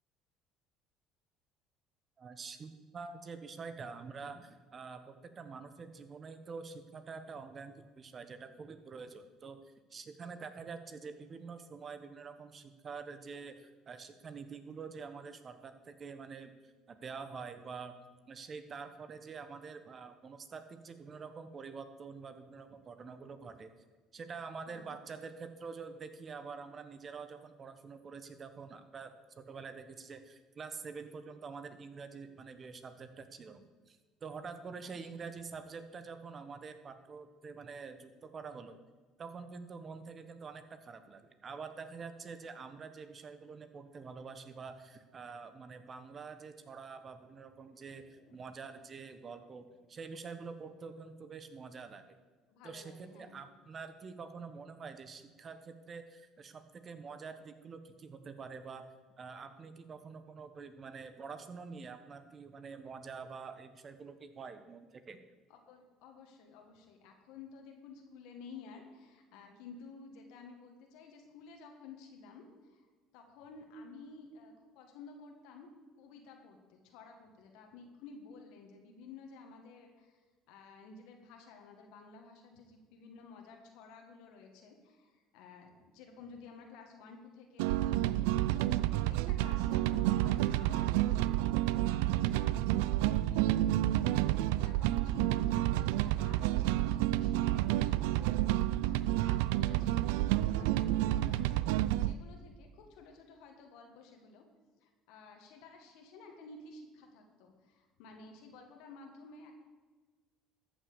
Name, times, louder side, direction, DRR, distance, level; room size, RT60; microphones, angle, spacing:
voice 1, 2.2-18.0 18.3-23.7 24.1-38.8 39.2-52.2 52.6-58.9 59.2-65.2, right 5 dB, 35° right, 10 dB, 1.2 m, -46 dB
voice 2, 24.7-25.0 34.8-35.3 48.0-48.4 52.5-53.4 65.5-72.9 73.1-75.7 76.0-104.4 104.8-109.6, left 4 dB, 75° left, 3 dB, 1.8 m, -53 dB
sound 1, 87.6-102.1, right 15 dB, 85° right, 0.3 m, -30 dB
13.5 x 6.3 x 6.8 m, 1.3 s
supercardioid pair, 90°, 0 cm